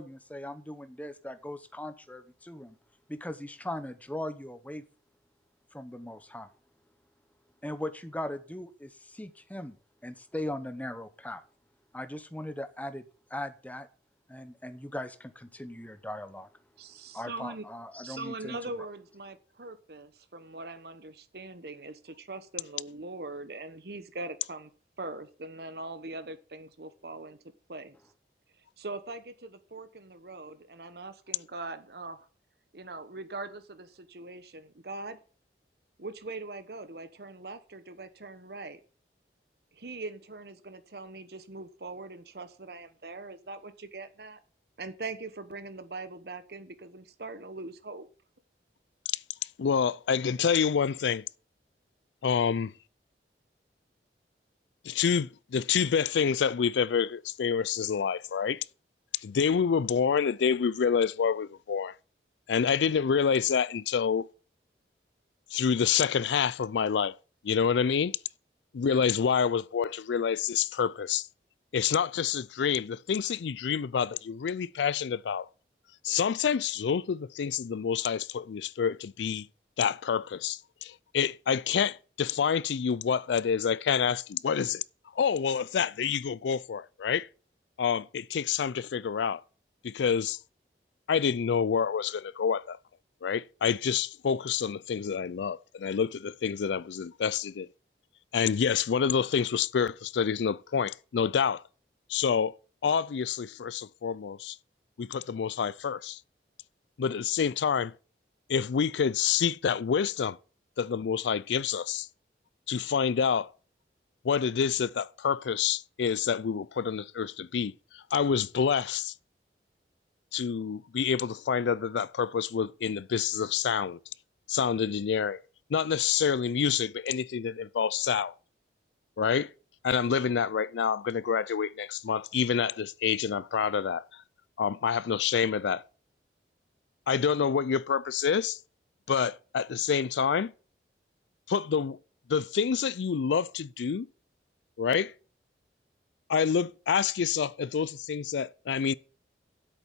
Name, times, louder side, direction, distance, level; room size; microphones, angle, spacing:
voice 1, 0.0-2.8 3.1-4.8 5.7-6.5 7.6-9.8 10.0-11.4 11.9-13.9 14.3-16.5 17.1-18.9, left 1 dB, 10° left, 0.8 m, -39 dB
voice 2, 16.8-17.7 18.0-24.7 25.0-27.4 27.7-28.0 28.8-32.3 32.7-35.2 36.0-38.8 39.7-44.4 44.8-48.1, right 2 dB, 65° right, 1.2 m, -41 dB
voice 3, 49.6-51.2 52.2-52.7 54.8-58.6 59.2-61.9 62.5-64.3 65.5-67.2 67.4-68.2 68.7-71.3 71.7-75.5 76.0-79.5 79.8-84.8 85.2-87.3 87.8-89.4 89.8-90.4 91.1-92.8 93.2-97.7 98.3-101.6 102.1-102.5 102.8-104.6 105.0-106.2 107.0-107.9 108.5-110.4 110.8-112.1 112.7-113.5 114.2-117.7 118.1-119.1 120.3-124.0 124.5-125.4 125.7-128.3 129.2-129.5 129.8-134.0 134.6-135.8 137.1-138.6 139.1-140.5 141.5-142.0 142.3-144.1 144.8-145.1 146.3-148.9, left 7 dB, 90° left, 0.4 m, -27 dB
8.2 x 7.0 x 8.5 m
head